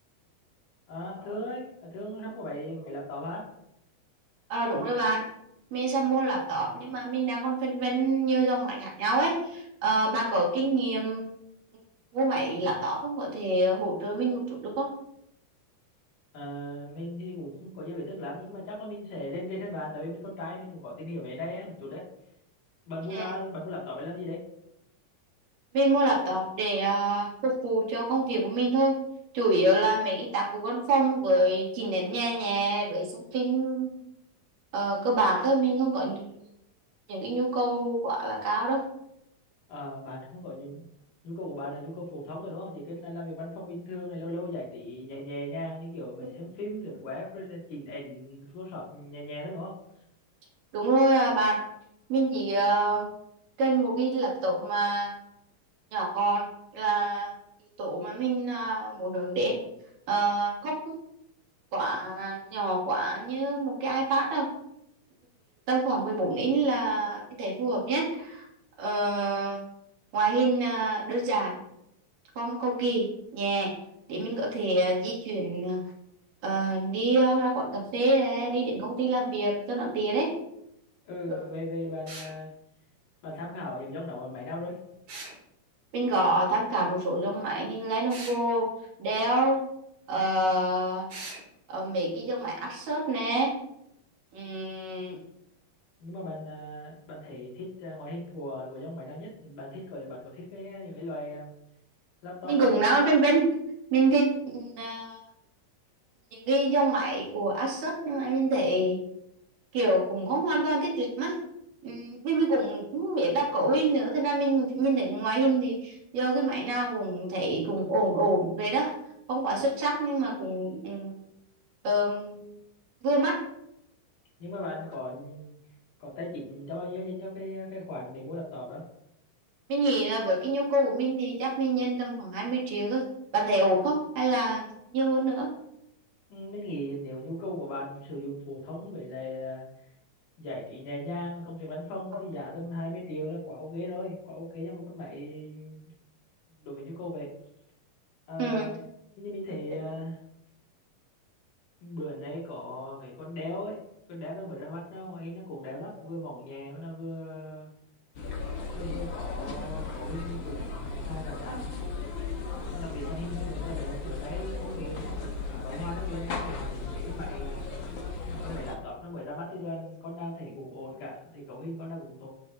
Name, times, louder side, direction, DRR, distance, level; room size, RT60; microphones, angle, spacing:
voice 1, 0.9-3.5 16.3-22.1 22.9-24.5 39.7-40.9 41.2-49.8 81.1-82.5 83.2-84.8 96.0-101.5 102.2-102.6 124.4-125.6 126.0-128.9 136.3-139.9 140.4-145.8 146.6-147.3 148.3-148.8 149.2-150.2 151.8-153.8 154.1-157.7 158.7-161.7 162.7-167.7 168.3-172.3, left 1 dB, 75° left, -5 dB, 3.8 m, -38 dB
voice 2, 4.5-5.3 5.7-11.3 12.1-14.9 23.1-23.3 25.7-29.0 29.3-33.9 34.7-36.2 37.1-38.8 50.7-51.6 52.1-53.1 53.6-55.1 55.9-56.5 56.7-57.3 57.8-59.6 60.1-61.0 61.7-64.5 65.7-68.5 68.8-69.6 70.1-71.5 72.4-73.8 74.1-75.8 76.4-80.4 81.4-81.5 85.9-88.7 89.0-89.6 90.1-91.1 91.7-93.6 94.3-95.2 102.5-103.5 103.9-105.2 106.3-109.0 109.7-111.4 111.8-118.9 119.3-121.2 121.8-122.5 123.0-123.4 129.7-133.1 133.3-134.7 134.9-135.5 148.4-148.6 164.6-164.7, right 2 dB, 90° right, -3 dB, 4.0 m, -26 dB
sound 1, 82.1-82.3 85.1-85.4 88.1-88.4 91.1-91.4, right 3 dB, 65° right, 4.2 m, -40 dB
sound 2, 158.1-168.8, left 4 dB, 55° left, 1.4 m, -35 dB
13.0 x 7.2 x 2.7 m, 0.78 s
omnidirectional pair, 3.7 m